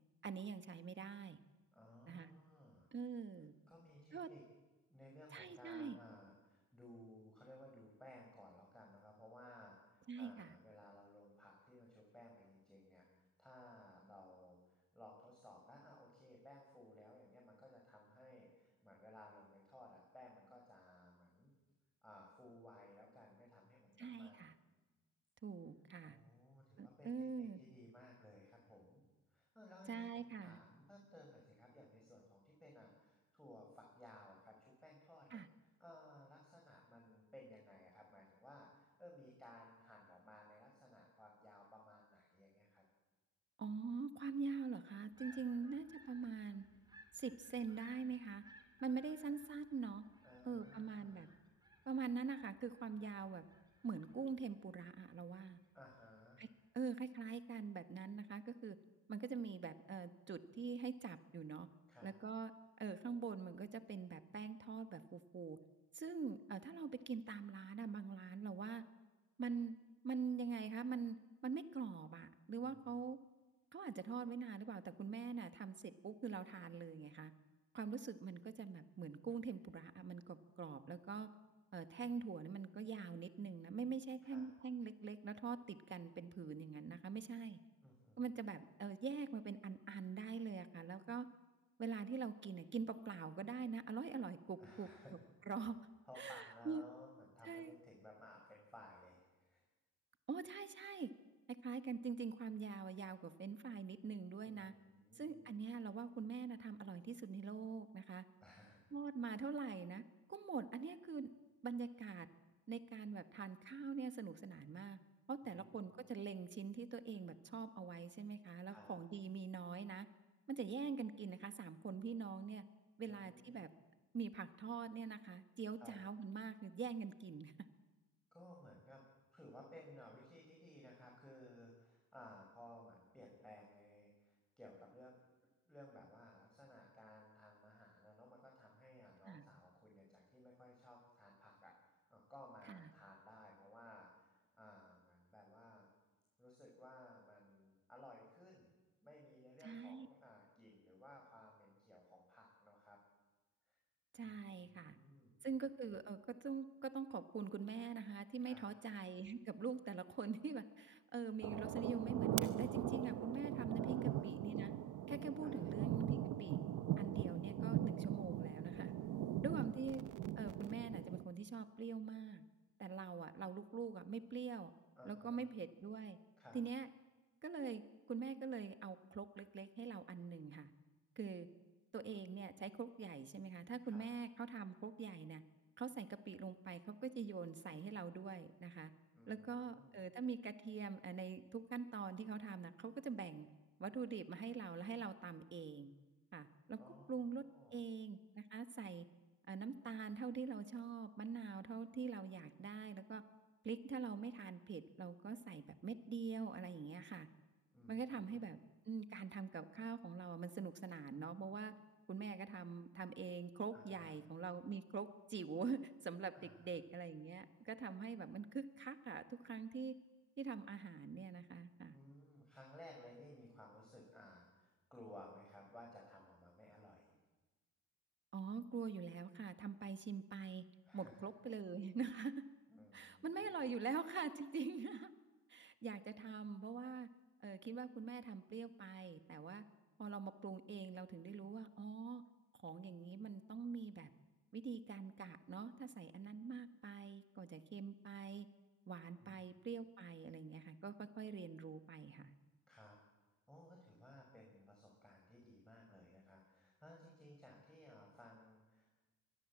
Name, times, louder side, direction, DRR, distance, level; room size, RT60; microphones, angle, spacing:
voice 1, 0.2-1.4 2.1-2.3 2.9-3.5 4.1-4.3 5.3-6.0 10.1-10.5 24.0-24.5 25.4-26.2 26.8-27.6 29.9-30.6 35.3-35.5 43.6-46.6 47.1-48.4 48.8-50.0 50.4-51.3 51.9-53.4 53.8-55.6 56.4-56.5 56.7-58.8 59.1-61.7 62.0-62.5 62.8-65.6 65.9-68.8 69.4-69.8 70.0-71.2 71.4-73.2 73.7-77.3 77.7-81.3 81.7-87.6 88.2-91.3 91.8-94.9 95.5-95.8 96.2-96.8 97.4-97.7 100.3-101.1 101.6-104.7 105.1-108.2 108.9-110.0 110.3-111.3 111.6-112.3 112.7-115.0 115.3-120.1 120.5-122.6 123.0-123.7 124.1-127.5 139.2-139.4 142.7-142.9 149.6-150.1 154.1-155.0 155.4-156.2 156.4-164.7 165.1-166.6 167.0-168.9 169.4-170.0 170.4-172.4 172.8-174.7 175.0-176.2 176.5-176.9 177.4-177.8 178.1-180.7 181.2-181.5 181.9-185.4 185.8-188.9 189.3-193.5 193.8-195.9 196.3-196.8 197.1-197.4 197.7-199.0 199.5-203.2 203.6-207.3 207.9-208.6 208.8-211.7 212.1-216.3 216.6-219.9 220.4-222.0 228.3-230.6 230.9-232.4 232.9-235.1 235.5-237.1 237.4-239.6 240.0-242.2 242.6-244.1 244.5-248.5 248.9-252.4, right 5 dB, 35° right, 9 dB, 1.5 m, -45 dB
voice 2, 1.7-2.9 3.7-4.4 4.9-21.5 22.0-24.5 26.0-29.0 29.3-35.4 35.8-42.8 45.3-45.8 50.2-51.3 55.7-56.4 61.9-62.1 72.6-73.0 84.2-84.5 87.8-88.2 94.6-95.1 96.0-99.6 104.4-105.5 108.4-108.8 115.4-115.7 118.7-118.9 123.0-123.6 125.8-126.0 128.3-129.0 129.3-135.2 135.7-145.9 146.4-148.7 149.0-153.0 153.7-153.8 154.2-155.3 158.4-158.6 163.8-164.3 165.4-165.6 168.9-169.4 175.0-175.5 176.4-176.6 183.8-184.1 189.1-190.0 196.8-197.8 207.7-208.5 213.7-214.1 216.3-216.8 221.9-227.1 230.9-231.2 232.7-233.7 249.2-249.6 252.7-253.0 253.5-259.0, left 1 dB, ahead, -2 dB, 6.2 m, -61 dB
sound 1, 45.1-56.7, right 1 dB, 15° right, 4.3 m, -65 dB
sound 2, 161.4-171.2, right 12 dB, 70° right, 0.9 m, -40 dB
24.5 x 22.0 x 7.5 m, 1.2 s
cardioid pair, 105°, 33 cm